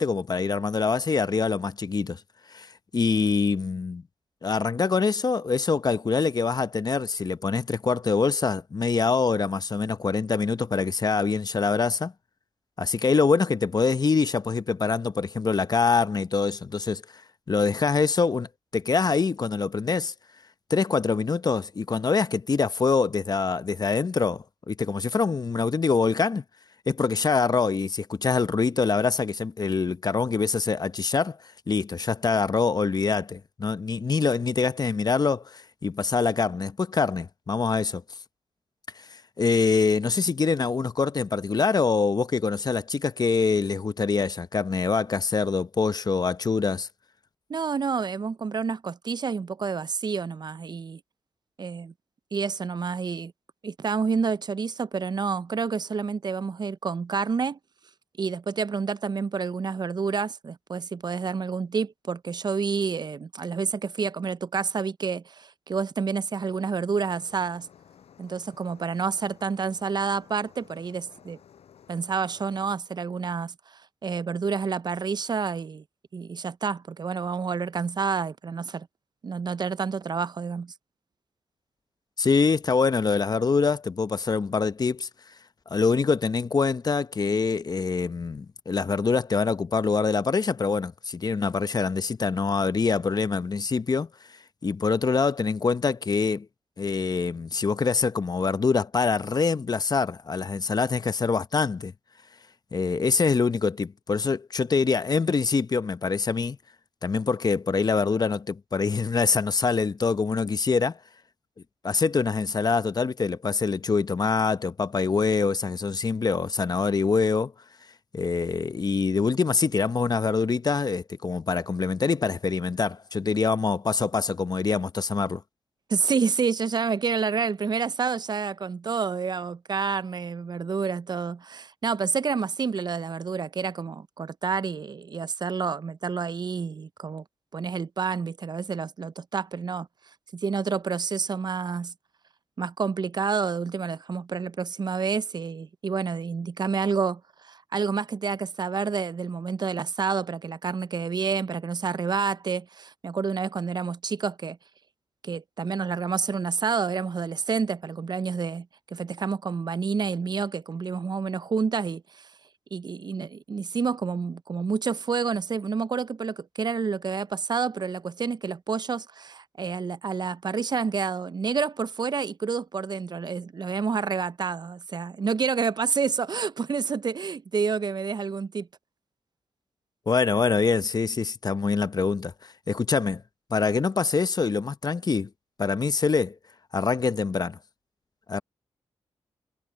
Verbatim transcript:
como para ir armando la base, y arriba los más chiquitos. Y arrancá con eso, eso calculale que vas a tener, si le pones tres cuartos de bolsa, media hora, más o menos cuarenta minutos para que se haga bien ya la brasa. Así que ahí lo bueno es que te podés ir y ya podés ir preparando, por ejemplo, la carne y todo eso. Entonces, lo dejás eso, un- te quedás ahí cuando lo prendés tres cuatro minutos y cuando veas que tira fuego desde, a- desde adentro, ¿viste? Como si fuera un, un auténtico volcán, es porque ya agarró. Y si escuchás el ruido de la brasa, que ya- el carbón que empieza a se- a chillar, listo, ya está, agarró, olvídate. ¿No? Ni, ni, lo- ni te gastes en mirarlo y pasá a la carne. Después carne, vamos a eso. Eh, no sé si quieren algunos cortes en particular o vos que conocés a las chicas, ¿qué les gustaría a ellas? Carne de vaca, cerdo, pollo, achuras. No, no, hemos comprado unas costillas y un poco de vacío nomás, y, eh, y eso nomás, y, y estábamos viendo de chorizo, pero no, creo que solamente vamos a ir con carne, y después te voy a preguntar también por algunas verduras, después si podés darme algún tip, porque yo vi, eh, a las veces que fui a comer a tu casa, vi que, que vos también hacías algunas verduras asadas, entonces como para no hacer tanta ensalada aparte, por ahí des- de- pensaba yo, ¿no? Hacer algunas eh, verduras a la parrilla y, y ya está, porque bueno, vamos a volver cansada y para no hacer, no, no tener tanto trabajo, digamos. Sí, está bueno lo de las verduras, te puedo pasar un par de tips. Lo único, ten en cuenta que em, las verduras te van a ocupar lugar de la parrilla, pero bueno, si tienen una parrilla grandecita no habría problema en principio. Y por otro lado, ten en cuenta que em, si vos querés hacer como verduras para reemplazar a las ensaladas, tenés que hacer bastante. Eh, ese es el único tip. Por eso yo te diría, en principio, me parece a mí, también porque por ahí la verdura no te, por ahí en una de esas no sale del todo como uno quisiera. Hacete unas ensaladas total, ¿viste? Le puedes hacer lechuga y tomate, o papa y huevo, esas que son simples, o zanahoria y huevo. Eh, y de última, sí, tiramos unas verduritas, este, como para complementar y para experimentar. Yo te diría, vamos paso a paso, como diría Mostaza Merlo. Sí, sí, yo ya me quiero largar el primer asado ya con todo, digamos, carne, verduras, todo. No, pensé que era más simple lo de la verdura, que era como cortar y, y hacerlo, meterlo ahí, y como pones el pan, viste, que a veces lo, lo tostás, pero no, si tiene otro proceso más, más complicado, de última lo dejamos para la próxima vez y, y bueno, indícame algo, algo más que tenga que saber de- del momento del asado para que la carne quede bien, para que no se arrebate. Me acuerdo una vez cuando éramos chicos que que también nos largamos a hacer un asado, éramos adolescentes para el cumpleaños de, que festejamos con Vanina y el mío, que cumplimos más o menos juntas, y, y, y- y ne- y hicimos como, como mucho fuego, no sé, no me acuerdo qué, fue lo que, qué era lo que había pasado, pero la cuestión es que los pollos eh, a la, a la parrilla han quedado negros por fuera y crudos por dentro, eh, los habíamos arrebatado, o sea, no quiero que me pase eso, por eso te, te digo que me des algún tip. Bueno, bueno, bien, sí, sí, sí, está muy bien la pregunta. Escúchame, para que no pase eso y lo más tranqui, para mí, Cele, arranquen temprano.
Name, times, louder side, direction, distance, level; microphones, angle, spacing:
voice 1, 0.0-2.2 2.5-4.0 4.4-12.1 12.8-17.0 17.5-20.1 20.7-26.4 26.9-31.4 31.7-38.0 39.0-46.9 82.2-85.1 85.7-94.1 94.6-96.5 96.8-101.9 102.7-106.6 107.0-111.0 111.8-117.5 118.1-125.4 180.1-183.2 183.5-185.3 185.6-186.3 186.7-187.6 188.3-188.4, left 4 dB, 40° left, 0.8 m, -25 dB
voice 2, 47.5-51.0 51.6-51.9 52.3-53.3 53.6-57.6 58.2-67.7 68.2-71.4 71.9-75.8 76.1-78.9 79.2-80.7 125.9-137.2 137.5-139.9 140.3-141.9 142.6-154.6 155.2-162.3 162.7-178.7, right 5 dB, 45° right, 0.5 m, -29 dB
sound 1, 67.0-72.7, left 8 dB, 85° left, 6.4 m, -55 dB
cardioid pair, 65°, 10 cm